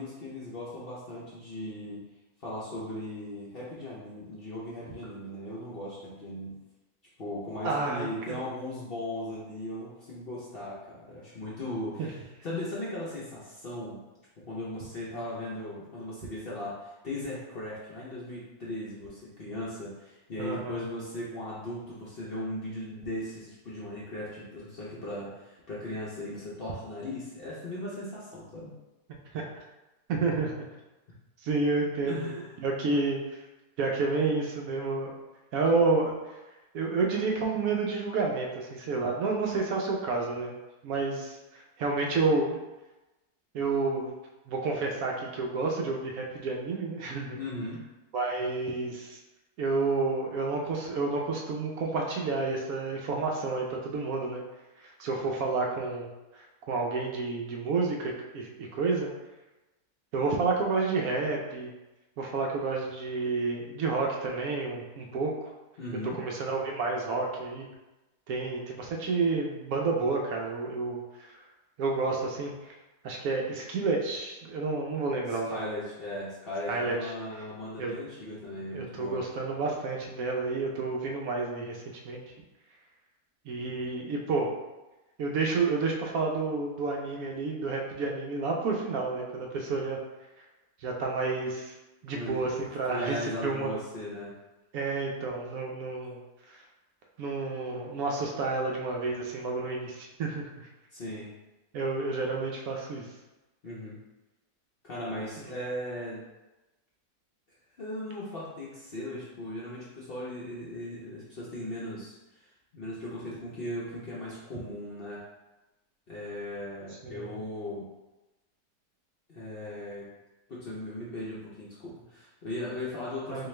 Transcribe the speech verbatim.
que eles gostam bastante de falar sobre rap de anime, de jogo e rap de anime, né? Eu não gosto de rap de anime. Tipo, por mais Ah, que tenha então. alguns bons ali, eu não consigo gostar, cara. Eu acho muito. Sabe, sabe aquela sensação, tipo, quando você tava vendo, quando você vê, sei lá, Tasercraft, lá em dois mil e treze, você criança, e aí depois Aham. você, com adulto, você vê um vídeo desses, tipo, de Minecraft, só que pra, pra criança, e você torce o nariz, é essa mesma sensação, sabe? Sim, eu entendo. Pior que, pior que é bem isso mesmo. É o, eu, eu diria que é um medo de julgamento, assim, sei lá. Não, não sei se é o seu caso, né? Mas realmente eu, eu vou confessar aqui que eu gosto de ouvir rap de anime, né? Uhum. Mas eu, eu não, cos- eu não costumo compartilhar essa informação aí pra todo mundo, né? Se eu for falar com, com alguém de, de música e, e coisa, eu vou falar que eu gosto de rap, vou falar que eu gosto de, de rock também, um, um pouco. Eu tô Uhum. começando a ouvir mais rock aí. Tem, tem bastante banda boa, cara. Eu, eu, eu gosto, assim. Acho que é Skillet, eu não, não vou lembrar o nome. Skylet, é, Skylet é Skylet. uma, uma banda Eu, bem antiga também, eu muito tô boa. gostando bastante dela aí, eu tô ouvindo mais aí recentemente. E, e pô, eu deixo, eu deixo pra falar do, do anime ali, do rap de anime lá por final, né? Quando a pessoa já, já tá mais de boa, assim, pra receber Familiarizado com uma. você, né? É, então, não, não, não, não assustar ela de uma vez, assim, logo no início. Sim. Eu, eu geralmente faço isso. Uhum. Cara, mas é. Eu não vou falar que tem que ser, mas, tipo, geralmente o pessoal, ele- ele- ele- as pessoas têm menos, menos preconceito com o que, com o que é mais comum, né? É, Sim. eu. É, putz, eu, eu me perdi um pouquinho, desculpa. Eu ia, eu ia falar de outras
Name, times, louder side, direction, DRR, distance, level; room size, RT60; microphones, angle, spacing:
voice 1, 0.0-2.0 2.4-6.5 7.2-14.0 14.4-28.7 32.1-32.5 47.3-47.8 65.8-66.2 75.3-79.2 92.1-92.5 92.9-94.3 100.9-101.3 103.6-104.0 104.8-106.2 107.8-112.4 112.7-115.2 116.1-117.9 119.3-120.0 120.5-123.5, left 1 dB, 50° left, -7 dB, 0.7 m, -38 dB
voice 2, 7.6-8.4 12.0-12.1 20.4-20.7 29.3-29.4 30.1-30.5 31.4-33.4 33.8-35.1 35.5-36.4 36.7-40.6 40.8-42.6 43.5-44.1 44.5-47.4 48.1-49.2 49.6-54.4 54.8-56.1 56.3-59.1 60.1-61.7 62.2-65.5 66.1-67.7 68.3-71.4 71.8-72.8 73.0-75.6 76.7-77.1 77.8-77.9 78.7-82.2 83.5-84.5 85.2-90.0 90.8-91.7 92.0-93.8 94.7-96.2 96.5-96.6 97.2-100.7 101.7-103.1 105.4-105.5 117.0-117.4 123.3-123.5, right 3 dB, 70° right, 0 dB, 0.9 m, -30 dB
4.3 x 2.4 x 3.1 m, 1.1 s
omnidirectional pair, 1.7 m